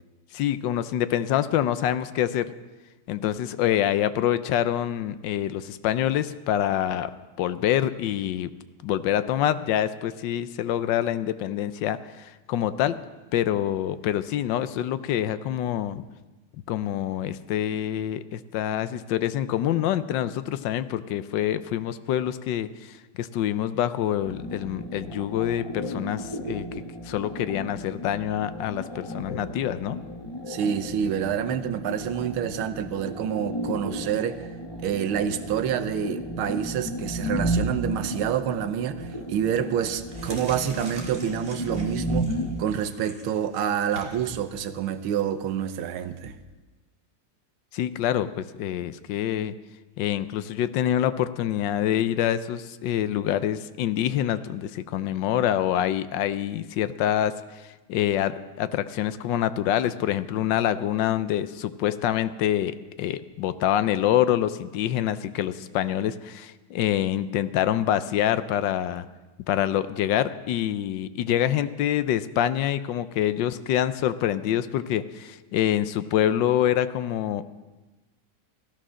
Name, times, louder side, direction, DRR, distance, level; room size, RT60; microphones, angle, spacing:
voice 1, 0.3-2.5 3.1-7.1 7.4-8.5 8.8-13.0 13.3-16.0 16.7-26.7 27.0-30.0 47.7-49.5 50.0-57.4 57.9-69.0 69.5-77.4, left 11 dB, 70° left, 13 dB, 1.2 m, -26 dB
drone waterpiperidoo, 24.2-42.7, equal, 20° left, 0.9 m, -33 dB
voice 2, 30.5-34.5 34.8-46.4, right 9 dB, 80° right, 10 dB, 1.7 m, -28 dB
sound 1, 39.1-39.3 39.8-46.3, right 1 dB, 25° right, 2.4 m, -44 dB
15.5 x 12.0 x 6.3 m, 1.2 s
omnidirectional pair, 2.3 m